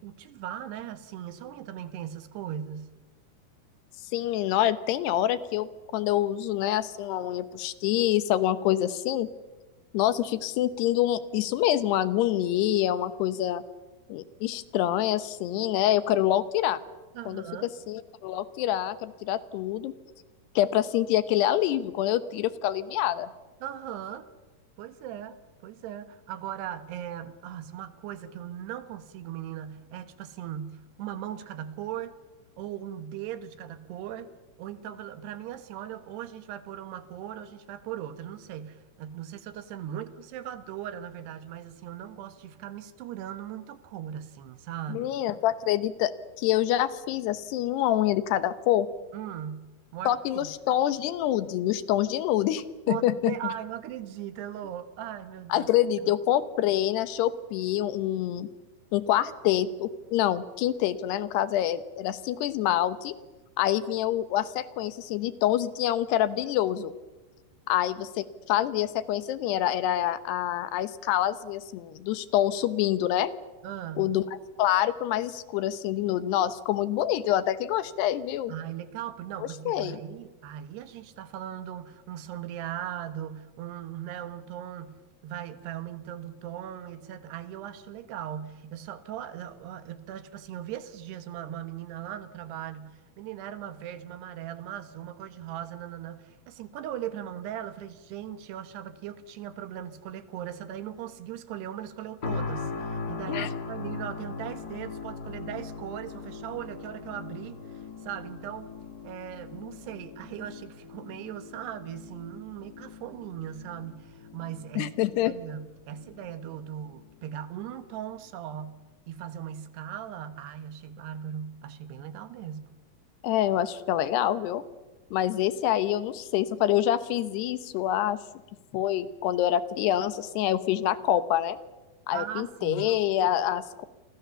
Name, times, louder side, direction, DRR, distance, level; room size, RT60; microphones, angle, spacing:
voice 1, 0.0-2.9 17.1-17.7 23.6-24.3 24.8-25.4 25.6-32.1 32.6-34.3 34.6-45.1 49.1-50.5 52.9-55.7 56.0-56.1 73.6-74.1 78.5-108.7 109.0-114.9 115.2-118.8 119.1-122.7 132.1-132.9, right 10 dB, 80° right, 11 dB, 3.4 m, -39 dB
voice 2, 4.1-9.3 9.9-13.6 14.1-16.8 17.3-17.4 17.9-19.9 20.6-23.3 44.9-48.9 50.1-53.3 55.5-58.5 58.9-63.1 63.6-66.9 67.7-73.3 74.0-74.2 74.6-78.5 79.4-80.0 103.3-103.5 114.8-115.3 123.2-124.6 125.1-128.2 128.7-131.6 132.1-133.9, left 12 dB, 80° left, 13 dB, 3.2 m, -26 dB
sound 1, 102.2-117.2 117.7-117.9, left 4 dB, 30° left, 1.8 m, -40 dB
28.5 x 25.0 x 7.0 m, 1.2 s
omnidirectional pair, 4.7 m